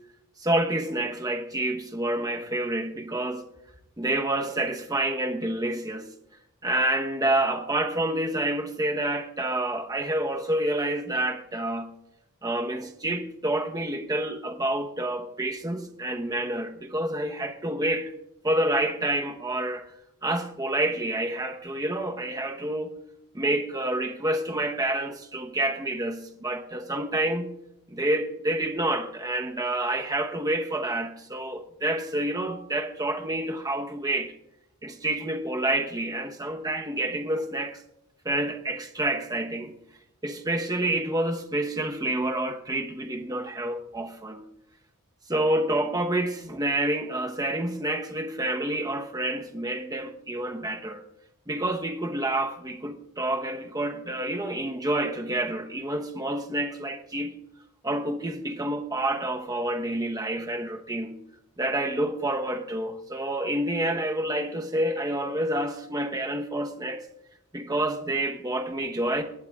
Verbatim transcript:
Salty snacks like chips were my favorite because they were satisfying and delicious. And uh, apart from this, I would say that uh, I have also realized that uh, uh, means chip taught me little about uh, patience and manner because I had to wait for the right time or ask politely. I have to, you know, I have to make a request to my parents to get me this, but uh, sometime they they did not, and uh, I have to wait for that. So that's uh, you know that taught me to how to wait. It's teach me politely, and sometimes getting the snacks felt extra exciting, especially it was a special flavor or treat we did not have often. So top of it, snaring, uh, sharing snacks with family or friends made them even better because we could laugh, we could talk, and we could uh, you know enjoy together. Even small snacks like chip or cookies become a part of our daily life and routine that I look forward to. So in the end, I would like to say I always ask my parents for snacks because they brought me joy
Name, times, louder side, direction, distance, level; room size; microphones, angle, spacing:
voice 1, 0.4-3.4 4.0-6.1 6.6-11.9 12.4-18.1 18.4-19.8 20.2-22.9 23.3-27.5 27.9-34.3 34.8-37.8 38.2-39.7 40.2-44.4 45.3-51.0 51.5-57.3 57.8-61.1 61.6-67.0 67.5-69.2, right 1 dB, 15° right, 1.0 m, -28 dB
21.5 x 17.5 x 2.4 m
head